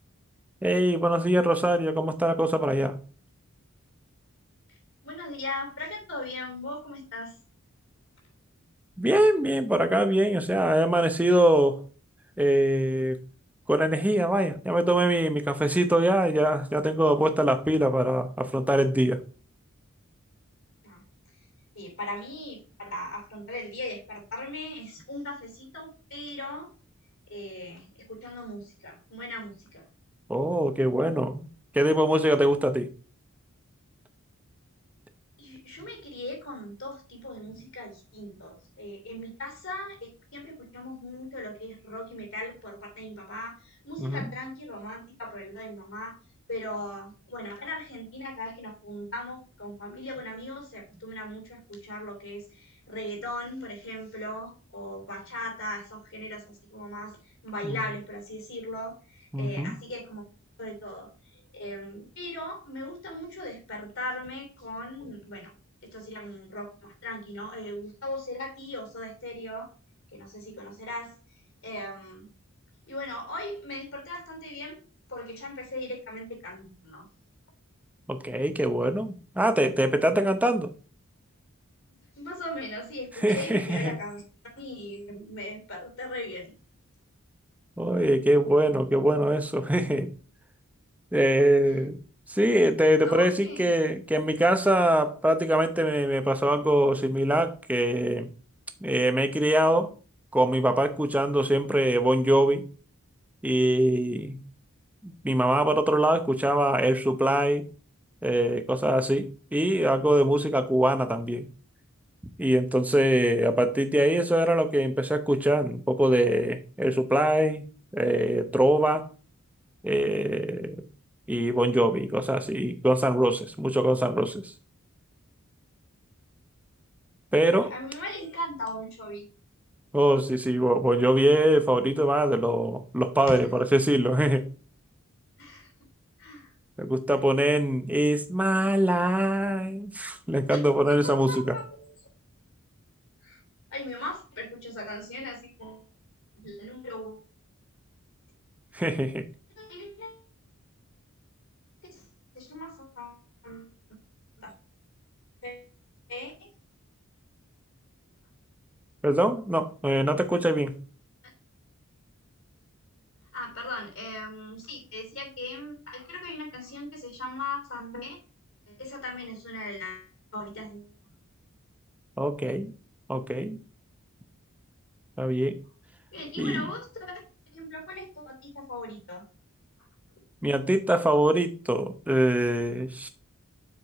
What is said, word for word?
Hey, buenos días, Rosario. ¿Cómo está la cosa por allá? Buenos días, espero que todo bien. ¿Vos cómo estás? Bien, bien, por acá bien. O sea, he amanecido eh, con energía, vaya. Ya me tomé mi, mi cafecito ya, ya, ya tengo puestas las pilas para afrontar el día. Ah, eh, para mí, para afrontar el día y despertarme, es un cafecito, pero eh, escuchando música, buena música. Oh, qué bueno. ¿Qué tipo de música te gusta a ti? Y yo me crié con dos tipos de música distintos. Eh, en mi casa eh, siempre escuchamos mucho lo que es rock y metal por parte de mi papá, música Ujú. tranqui, romántica por el lado de mi mamá, pero bueno, acá en Argentina cada vez que nos juntamos con familia o con amigos se acostumbra mucho a escuchar lo que es reggaetón, por ejemplo, o bachata, esos géneros así como más bailables, por así decirlo. Eh, Ujú. Así que es como de todo. Eh, pero me gusta mucho despertarme con, bueno, esto sería un rock más tranqui, ¿no? Eh, Gustavo Cerati o Soda Stereo, que no sé si conocerás. Eh, y bueno, hoy me desperté bastante bien porque ya empecé directamente cantando. Ok, qué bueno. Ah, te, te despertaste cantando. Más o menos, sí, escuché y me quedé la canción y me desperté re bien. Oye, qué bueno, qué bueno eso. Eh, sí, te, te ¿A puedo vos decir qué? que, que en mi casa prácticamente me, me pasó algo similar, que eh, me he criado con mi papá escuchando siempre Bon Jovi y mi mamá por otro lado escuchaba Air Supply, eh, cosas así, y algo de música cubana también. Y entonces a partir de ahí eso era lo que empecé a escuchar, un poco de Air Supply, eh, Trova eh, y Bon Jovi, cosas así, Guns N' Roses, mucho Guns N' Roses. Sí, a Pero, mi mamá le encanta Bon Jovi. oh, sí, sí, Bon Bon Jovi es el favorito más de los, los padres, por así decirlo. Me gusta poner It's My Life. Le encanta poner esa música. Ay, mi mamá siempre escucha esa canción así como la número uno. Se llama Santa Fe. ¿Perdón? No, eh, no te escuchas bien. Ah, perdón. em, sí, te decía que em, ay, creo que hay una canción que se llama Santa Fe. Esa también es una de las favoritas. de- Ok, ok, está bien. Bien, y bueno, Y vos, por ejemplo, ¿cuál es tu artista favorito? mi artista favorito, eh,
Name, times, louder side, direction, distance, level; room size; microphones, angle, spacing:
voice 1, 0.6-3.0 9.0-11.8 12.4-13.2 13.7-19.2 30.3-31.5 31.7-32.9 44.0-44.3 57.6-57.8 59.3-59.7 78.1-80.7 83.2-83.9 87.8-90.1 91.1-92.0 92.3-98.3 98.8-99.9 100.3-102.7 103.4-104.4 105.0-107.6 108.2-111.5 112.4-117.6 117.9-119.1 119.8-120.8 121.3-124.5 127.3-127.7 129.9-134.5 136.8-141.6 148.7-149.2 159.0-160.8 172.2-172.7 173.1-173.6 175.2-175.6 176.4-176.7 180.4-183.1, right 1 dB, 5° right, 0.8 m, -23 dB
voice 2, 5.0-7.4 20.8-21.0 21.7-26.7 27.3-29.9 35.4-46.2 46.5-60.2 60.6-65.5 65.8-69.7 70.1-71.2 71.6-72.3 72.9-74.8 75.1-77.1 82.2-84.2 84.6-86.5 91.7-91.8 93.0-93.7 127.5-129.3 133.3-133.4 135.4-135.7 136.2-136.5 140.5-140.6 140.9-141.9 143.2-143.4 143.7-145.9 146.4-147.2 149.6-150.2 151.9-152.1 152.3-153.7 154.4-154.5 155.4-155.7 156.1-156.5 163.3-168.2 168.7-170.9 176.1-177.2 177.5-179.2, left 1 dB, 65° left, 2.9 m, -38 dB
7.2 x 4.8 x 4.7 m
head